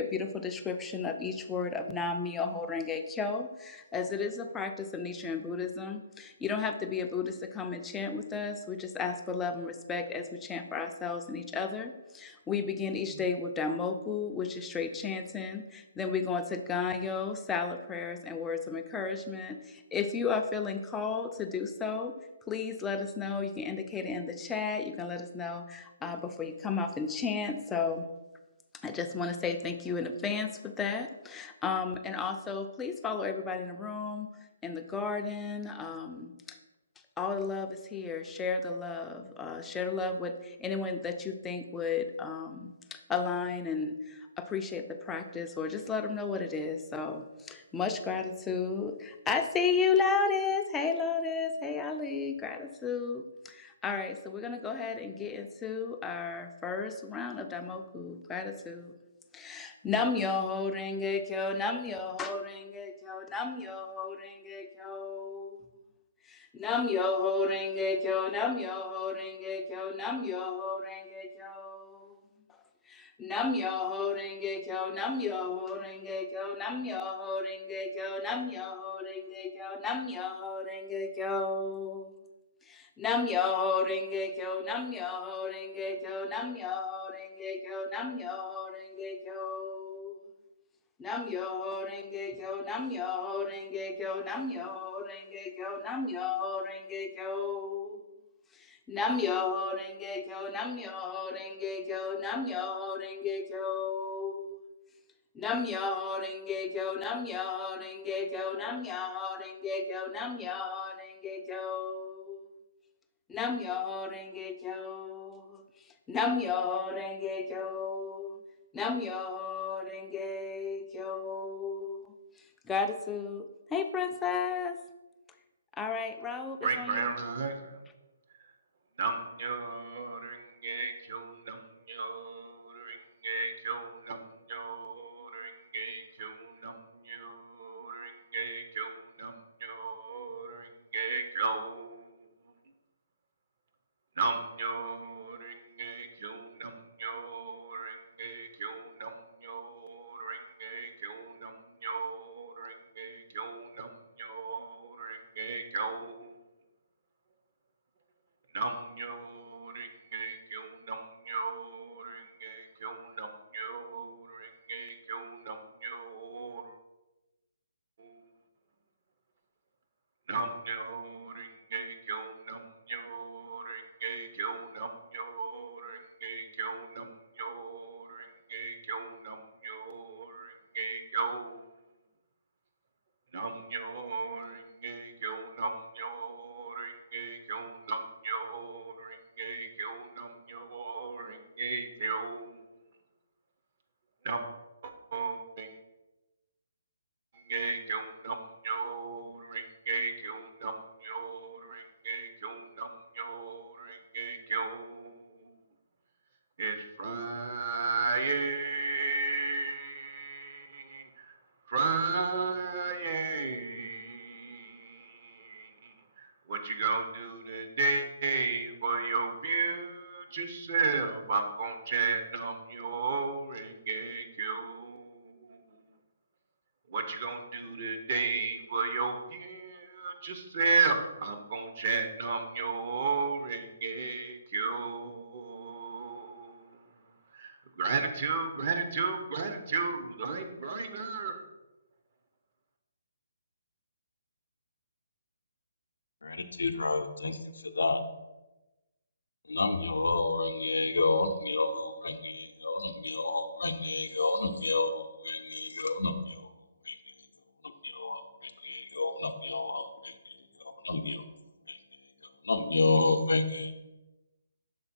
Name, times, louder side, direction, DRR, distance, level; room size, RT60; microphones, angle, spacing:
voice 1, 0.0-22.2 22.5-28.1 28.8-34.3 34.6-36.6 37.2-58.9 59.3-65.6 66.2-72.2 72.9-82.1 82.6-90.2 91.0-98.0 98.5-104.6 105.3-112.4 113.3-115.6 116.1-118.4 118.7-122.2 122.6-124.8 125.8-127.1, left 5 dB, 10° left, 5 dB, 0.4 m, -34 dB
voice 2, 126.6-127.8 129.0-131.6 131.9-134.2 134.5-139.3 139.6-142.1 144.2-151.6 151.8-153.9 154.2-156.4 158.5-166.8 168.0-168.2 170.3-177.1 177.4-181.6 183.3-192.6 194.2-194.4 194.8-195.7 197.3-202.9 203.1-205.5 206.6-211.3 211.7-225.8 226.9-236.8 237.3-241.4, right 4 dB, 50° right, 5 dB, 0.9 m, -35 dB
voice 3, 246.2-247.4 247.7-248.0 249.5-256.5 256.9-257.0 257.8-260.4 260.8-261.2 261.7-261.8 262.4-263.7, left 3 dB, 85° left, 8 dB, 0.5 m, -30 dB
6.7 x 3.8 x 4.3 m, 1.0 s
hypercardioid pair, 155°, 0 cm